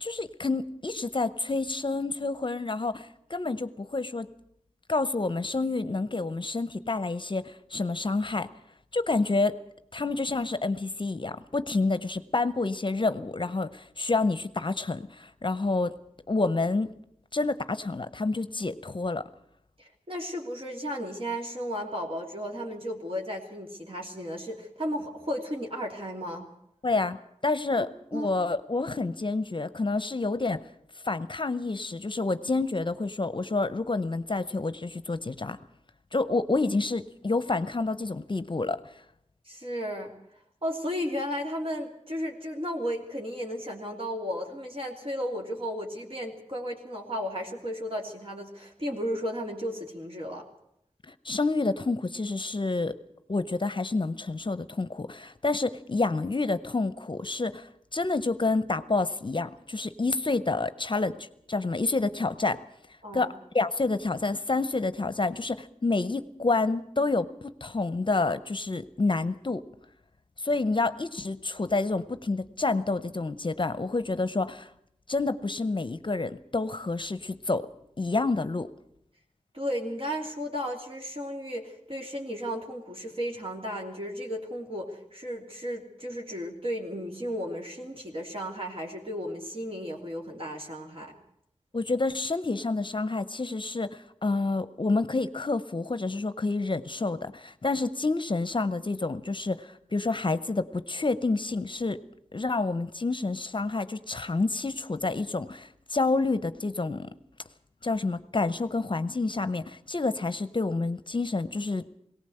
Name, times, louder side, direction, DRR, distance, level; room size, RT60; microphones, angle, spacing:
voice 1, 0.0-4.3 4.9-8.5 8.9-9.6 9.9-15.9 16.3-16.9 17.3-19.2 26.8-30.7 31.0-35.6 36.1-38.8 51.1-53.0 53.3-62.6 63.1-69.6 70.4-74.7 75.1-77.7 78.0-78.7 91.7-102.0 102.3-107.1 107.8-111.8, left 3 dB, 40° left, 14 dB, 0.7 m, -28 dB
voice 2, 19.8-26.5 28.1-28.3 39.4-40.1 40.6-50.4 63.0-63.3 79.5-91.1, equal, 50° right, 0 dB, 3.0 m, -34 dB
18.5 x 18.0 x 7.8 m, 0.74 s
wide cardioid pair, 60°, 12 cm